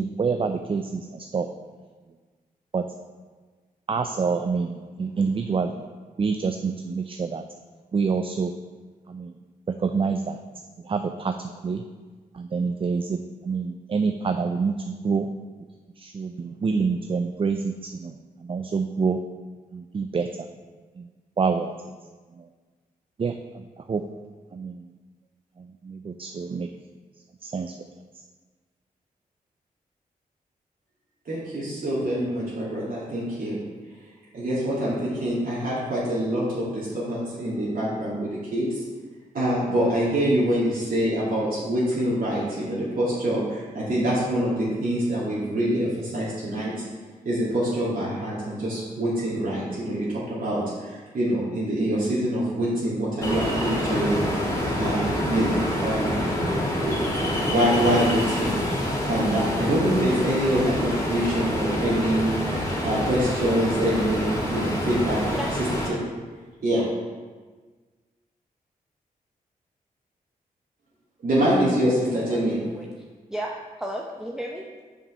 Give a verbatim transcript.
wherever the case is and stuff. But ourselves, I mean, individually, we just need to make sure that we also, I mean, recognize that we have a part to play, and then if there is, a, I mean, any part that we need to grow, we should be willing to embrace it, you know, and also grow and be better while we're at it. You know. Yeah, I hope, I mean, I'm able to make some sense with that. Thank you so very much, my brother. Thank you. I guess what I'm thinking, I had quite a lot of disturbance in the background with the kids. Um, but I hear you when you say about waiting right, you know, the posture. I think that's one of the things that we've really emphasized tonight is the posture of our heart and just waiting right. You know, you talked about, you know, in the in your season of waiting, what are you actually doing? Um, you know, um, while while waiting. And uh, I don't know if there's any other contribution or any uh, questions, any you know, feedback, Sister T. Yeah, the mic is yours, Sister Temi. Yeah, hello, can you hear me?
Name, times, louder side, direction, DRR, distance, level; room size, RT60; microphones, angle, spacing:
voice 1, 0.0-1.5 2.7-2.8 3.9-5.9 6.2-7.4 7.9-8.5 9.1-9.4 9.7-10.4 10.8-11.8 12.3-15.3 16.0-19.2 19.7-20.5 21.0-21.1 21.4-21.7 22.4-22.5 23.2-24.0 24.5-24.9 25.6-26.7 27.4-27.7, right 5 dB, 35° right, 7 dB, 0.4 m, -27 dB
voice 2, 31.3-33.5 34.3-38.8 39.3-46.7 47.2-54.3 54.8-62.3 62.8-65.2 65.9-66.0 66.6-66.8 71.2-72.6, right 1 dB, 65° right, -9 dB, 2.1 m, -25 dB
Ocean, 53.2-65.9, equal, 20° left, 2.0 m, -27 dB
voice 3, 72.1-72.9 73.3-73.5 73.8-74.6, right 1 dB, 5° right, -2 dB, 0.7 m, -33 dB
5.3 x 5.1 x 5.3 m, 1.4 s
cardioid pair, 60°, 16 cm